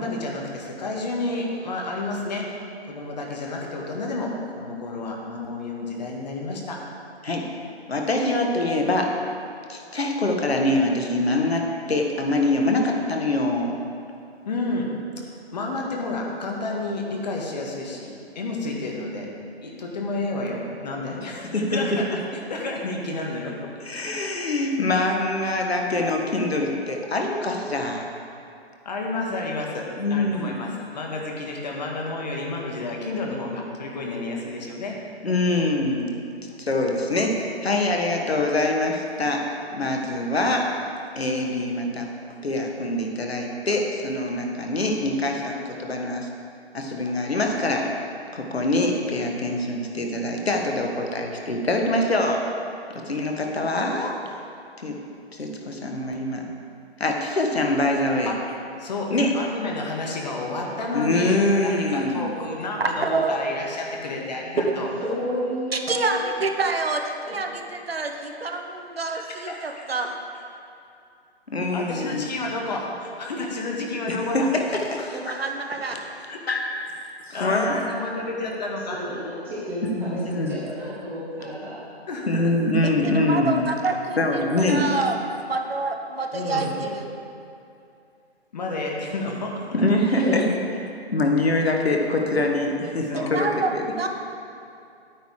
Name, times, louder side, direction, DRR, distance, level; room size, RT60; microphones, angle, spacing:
voice 1, 0.0-2.5 2.8-6.8 14.5-14.9 15.5-18.1 18.4-19.3 19.6-22.2 22.5-23.6 28.9-35.0 58.3-58.4 58.8-64.9 69.1-69.8 71.7-74.5 76.3-76.4 77.3-79.1 82.1-82.5 86.3-86.7 88.5-89.7 93.1-93.3, left 2 dB, 40° left, -1 dB, 1.7 m, -30 dB
voice 2, 7.9-9.1 9.7-13.8 21.5-22.0 23.8-28.0 30.0-30.6 35.2-36.1 36.6-39.4 39.7-40.7 41.1-42.1 42.4-46.3 46.7-48.1 48.3-52.4 52.9-54.1 54.8-55.0 55.3-56.5 57.0-58.3 59.1-59.3 60.9-62.3 71.5-72.3 74.1-74.4 74.7-75.4 76.5-76.6 77.3-77.7 79.8-80.6 82.3-83.6 84.2-84.9 86.6-86.7 89.7-90.5 91.1-93.5 93.7-93.8, left 2 dB, 65° left, 1 dB, 1.6 m, -24 dB
voice 3, 63.0-63.3 65.7-70.2 75.1-76.0 83.0-87.1 93.1-94.1, right 3 dB, 65° right, 4 dB, 1.1 m, -27 dB
voice 4, 64.7-66.3 67.3-67.4 78.9-81.8 86.8-86.9 90.2-90.4, equal, 5° right, -8 dB, 0.8 m, -31 dB
9.5 x 9.2 x 4.9 m, 2.5 s
figure-of-eight pair, 140°, 33 cm